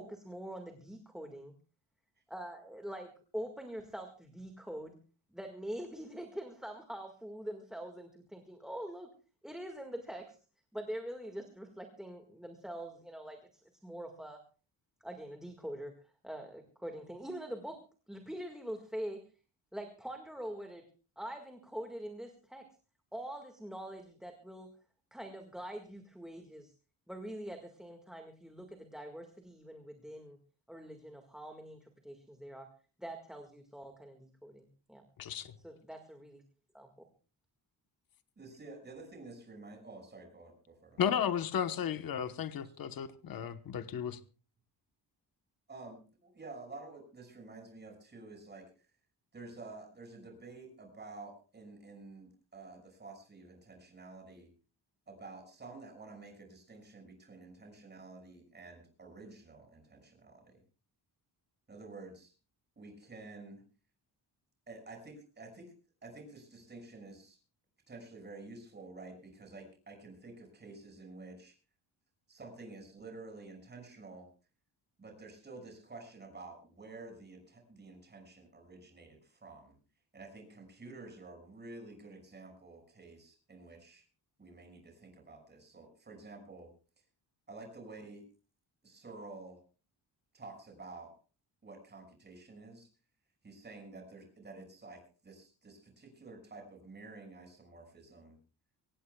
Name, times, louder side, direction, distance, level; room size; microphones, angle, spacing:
voice 1, 0.0-1.5 2.3-5.0 5.3-9.1 9.4-10.4 10.7-14.4 15.0-15.9 16.2-17.8 18.1-19.2 19.7-20.9 21.2-22.7 23.1-24.7 25.1-26.7 27.1-30.4 30.7-32.7 33.0-35.0 35.6-36.4 36.7-37.1, right 1 dB, ahead, 1.8 m, -44 dB
voice 2, 35.2-35.5 41.0-44.2, left 8 dB, 55° left, 1.1 m, -34 dB
voice 3, 38.4-41.0 45.7-48.7 49.3-54.5 55.1-60.6 61.7-62.3 62.8-63.6 64.7-65.7 66.0-67.4 67.9-71.6 72.3-74.3 75.0-79.8 80.1-84.0 84.4-86.7 87.5-88.2 88.8-89.6 90.3-91.1 91.6-92.9 93.4-98.4, right 3 dB, 25° right, 6.0 m, -50 dB
24.5 x 18.5 x 2.3 m
wide cardioid pair, 175°, 42 cm